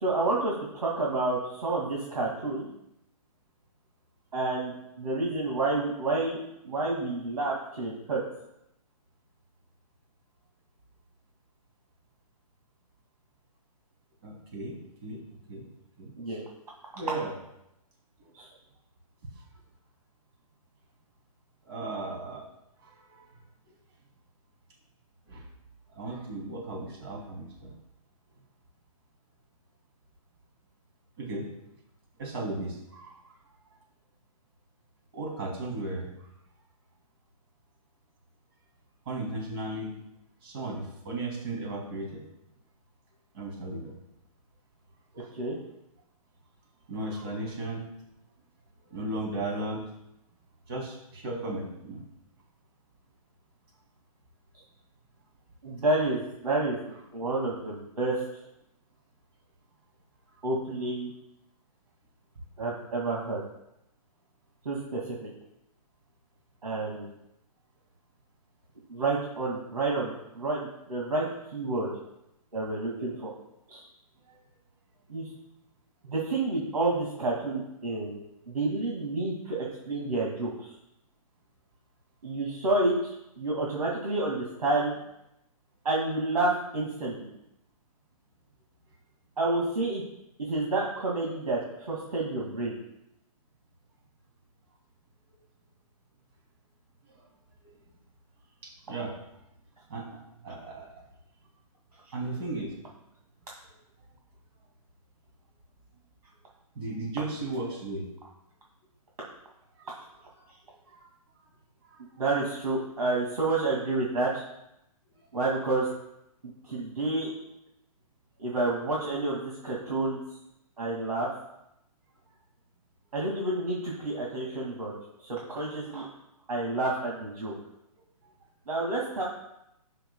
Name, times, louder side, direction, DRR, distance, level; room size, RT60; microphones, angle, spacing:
voice 1, 0.0-2.7 4.3-8.2 16.2-16.4 18.4-18.5 45.4-45.6 55.6-56.8 57.1-58.2 60.4-61.1 62.6-63.4 64.7-65.3 66.6-67.0 68.9-70.1 70.4-71.3 71.5-71.9 72.5-73.3 75.1-75.3 76.1-78.1 78.5-79.6 79.9-80.5 82.2-82.9 83.4-84.9 85.8-87.3 89.4-90.0 90.5-92.7 112.2-114.4 115.3-115.8 116.7-117.3 118.4-120.2 120.8-121.3 123.1-124.9 125.2-126.1 126.5-127.5 128.7-129.2, right 2 dB, 85° right, -3 dB, 2.5 m, -29 dB
voice 2, 14.2-14.8 15.0-15.2 15.5-15.7 16.0-16.1 17.0-17.3 21.7-22.4 23.1-23.2 25.3-25.4 25.9-27.7 31.2-31.5 32.2-33.1 35.1-36.1 39.1-39.9 40.4-42.2 43.3-43.9 46.9-47.9 48.9-49.8 50.7-52.0 97.6-97.7 98.6-99.1 99.9-100.1 100.4-100.9 102.1-102.8 106.7-108.0, right 2 dB, 40° right, 0 dB, 3.1 m, -35 dB
17.5 x 6.8 x 2.4 m, 0.83 s
hypercardioid pair, 160°, 19 cm